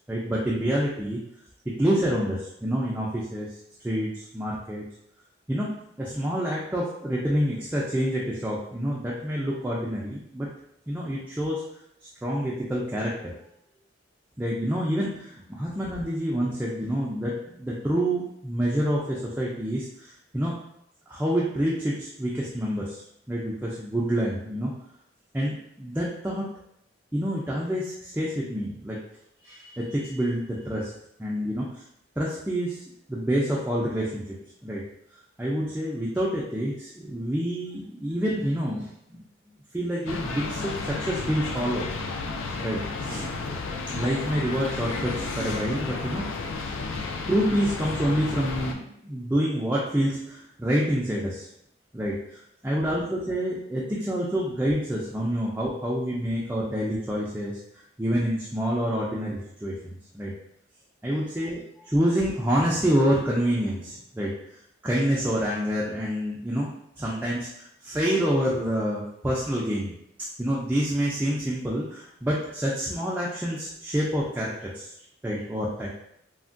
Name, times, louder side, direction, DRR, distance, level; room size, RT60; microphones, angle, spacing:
voice 1, 0.1-1.2 1.7-3.5 3.8-4.8 5.5-5.7 6.0-10.5 10.9-11.6 12.2-13.3 14.4-19.9 20.3-20.5 21.1-24.7 25.3-26.5 27.1-29.0 29.4-30.9 31.2-31.7 32.2-34.3 34.6-34.8 35.4-39.2 39.7-41.9 42.6-43.3 43.9-46.3 47.3-48.8 49.0-51.5 51.9-57.6 58.0-60.3 61.0-61.6 61.9-64.3 64.8-69.9 70.4-74.9 75.2-75.9, equal, 10° right, -5 dB, 0.3 m, -27 dB
sound 1, 40.1-48.7, left 3 dB, 85° left, 0.3 m, -32 dB
3.3 x 2.1 x 2.5 m, 0.74 s
head